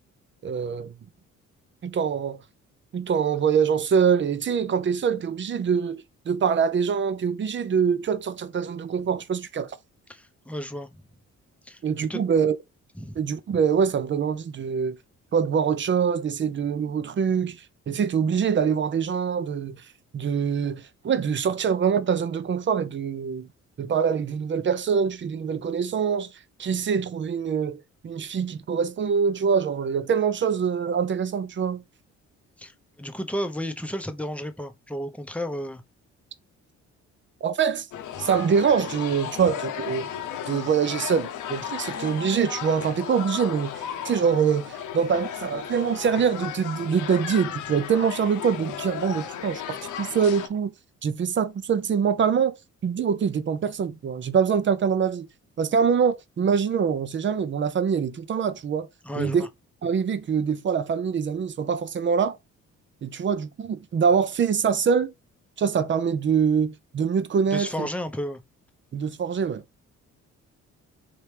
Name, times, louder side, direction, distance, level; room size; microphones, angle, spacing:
voice 1, 0.4-0.9 1.8-2.4 2.9-9.7 11.8-12.6 13.2-15.0 15.3-19.8 20.1-23.5 23.8-26.3 26.6-31.8 37.4-37.9 38.2-40.1 40.5-50.7 51.0-52.6 52.8-55.3 55.6-58.9 59.2-59.5 59.8-62.4 63.0-65.1 65.6-67.9 68.9-69.6, right 6 dB, 40° right, 0.7 m, -24 dB
voice 2, 10.1-10.9 11.7-11.8 12.1-12.2 13.0-13.2 32.6-35.8 59.0-59.5 67.5-68.4, equal, 5° left, 0.8 m, -32 dB
sound 1, 37.9-50.5, left 9 dB, 80° left, 0.8 m, -35 dB
4.5 x 3.0 x 3.2 m
cardioid pair, 90°, 30 cm